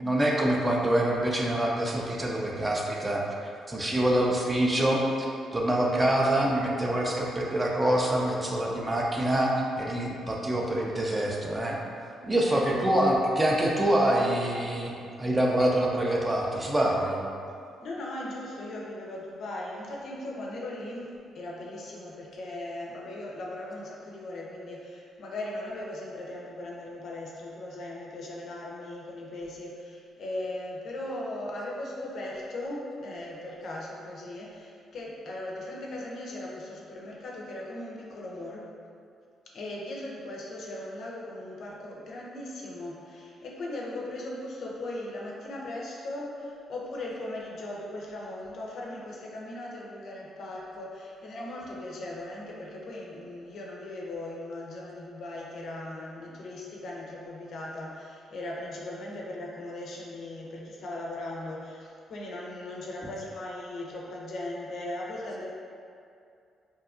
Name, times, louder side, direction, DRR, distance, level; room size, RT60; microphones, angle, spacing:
voice 1, 0.0-11.8 12.2-17.3, right 1 dB, 20° right, -2 dB, 0.4 m, -26 dB
voice 2, 12.4-12.8 17.8-21.1 21.4-38.7 39.5-65.5, left 1 dB, 65° left, -3 dB, 0.4 m, -38 dB
2.7 x 2.3 x 2.4 m, 2.4 s
cardioid pair, 90°, 0 cm